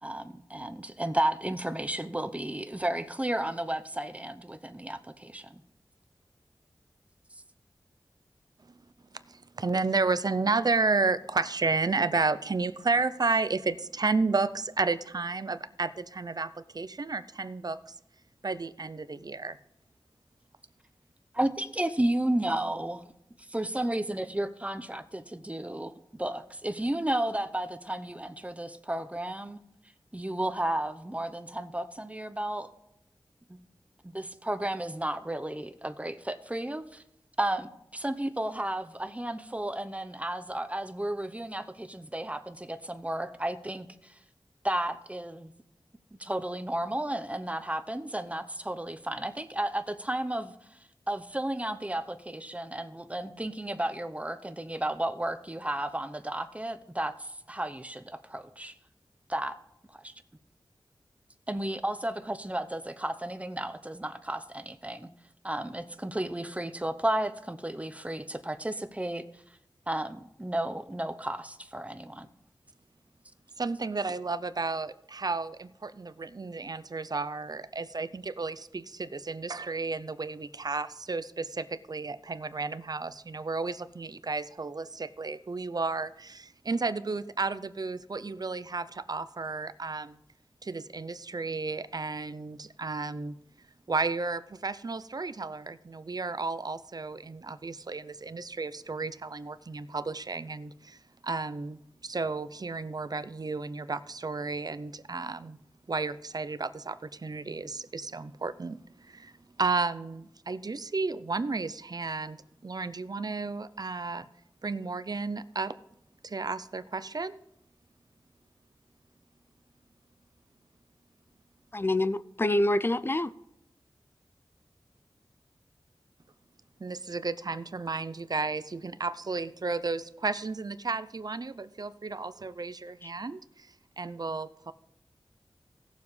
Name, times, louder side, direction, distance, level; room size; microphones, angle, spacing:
voice 1, 0.0-5.6 21.3-23.1 23.4-25.9 26.2-29.6 30.1-32.7 33.5-33.6 34.0-37.0 37.4-44.2 44.6-45.5 46.2-50.8 51.1-58.7 59.3-59.6 59.9-60.1 61.5-65.1 65.4-69.4 69.9-72.3, right 1 dB, 15° right, 0.8 m, -33 dB
voice 2, 9.1-17.9 18.4-19.6 73.6-90.2 90.6-93.3 93.9-105.6 105.9-109.3 109.6-114.3 114.6-115.7 116.2-117.4 126.8-134.7, right 3 dB, 50° right, 0.6 m, -32 dB
voice 3, 121.7-123.3 133.0-133.1, left 1 dB, 25° left, 0.4 m, -26 dB
17.5 x 7.1 x 3.2 m
wide cardioid pair, 70°, 9 cm